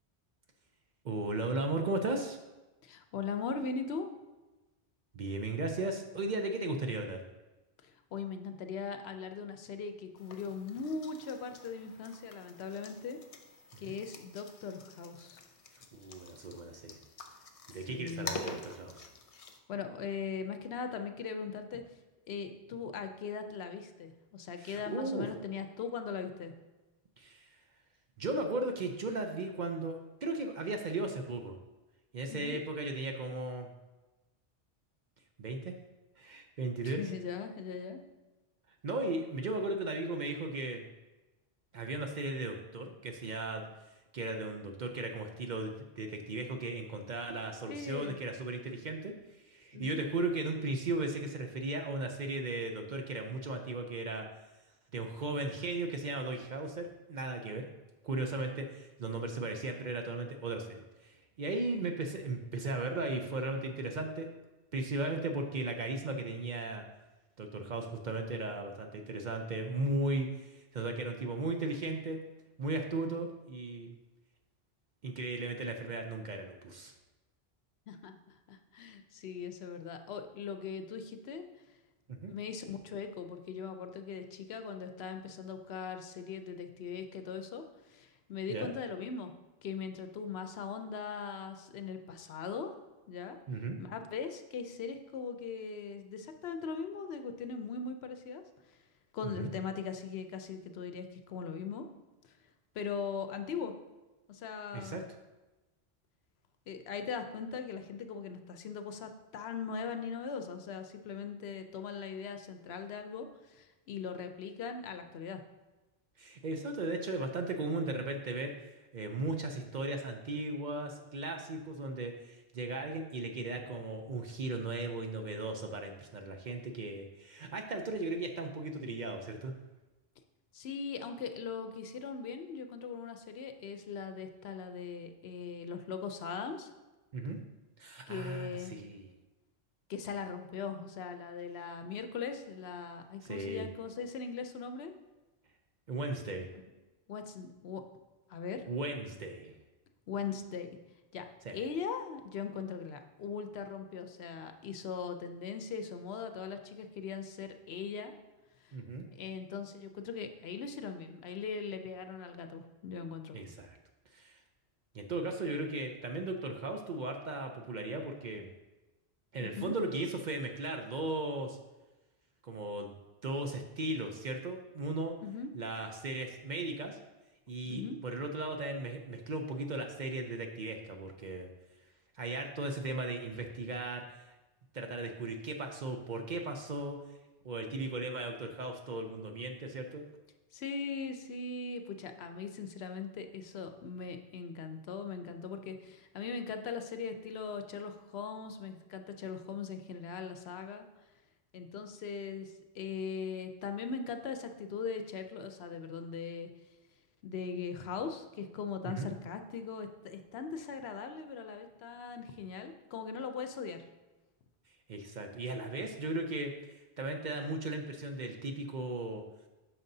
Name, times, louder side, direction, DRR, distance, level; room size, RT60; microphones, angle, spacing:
voice 1, 1.0-2.4 5.1-7.2 13.9-14.0 15.8-17.0 17.7-19.1 24.6-25.3 27.2-27.6 28.2-31.6 32.1-33.7 35.4-35.7 36.2-37.1 38.8-40.9 41.7-43.7 44.1-54.3 54.9-57.7 58.0-64.3 64.7-66.9 67.4-72.2 72.6-74.0 75.0-76.9 82.1-82.3 88.5-88.7 93.5-93.8 99.2-99.5 104.7-105.0 116.2-129.5 137.1-137.4 137.8-139.1 143.2-143.7 145.9-146.5 148.7-149.5 151.4-151.6 158.7-159.1 163.3-163.8 164.1-164.4 164.9-168.5 169.3-171.6 172.4-172.9 173.2-175.2 175.5-177.0 177.5-181.5 182.1-184.3 184.7-187.0 187.4-190.1 208.8-209.1 214.9-219.2, right 2 dB, 55° right, 4 dB, 0.6 m, -36 dB
voice 2, 2.8-4.1 7.8-13.2 13.8-15.4 17.7-18.6 19.7-21.8 22.3-26.5 32.3-32.6 36.8-38.0 47.7-48.2 49.7-50.0 77.9-81.5 82.3-89.3 89.6-92.7 93.1-93.4 93.8-98.8 99.1-101.9 102.7-103.7 104.3-105.0 106.7-115.4 130.5-136.7 138.1-138.8 139.9-144.9 146.5-146.6 147.1-147.8 148.3-148.6 150.1-150.7 151.1-151.2 151.5-158.1 158.6-158.8 159.2-163.4 169.4-169.8 175.2-175.5 177.7-178.0 190.5-200.9 201.5-206.5 207.2-213.9, left 5 dB, 75° left, 7 dB, 0.8 m, -40 dB
sound 1, 10.2-19.6, left 3 dB, 45° left, 0.5 m, -47 dB
9.1 x 5.9 x 2.7 m, 1.1 s
omnidirectional pair, 1.1 m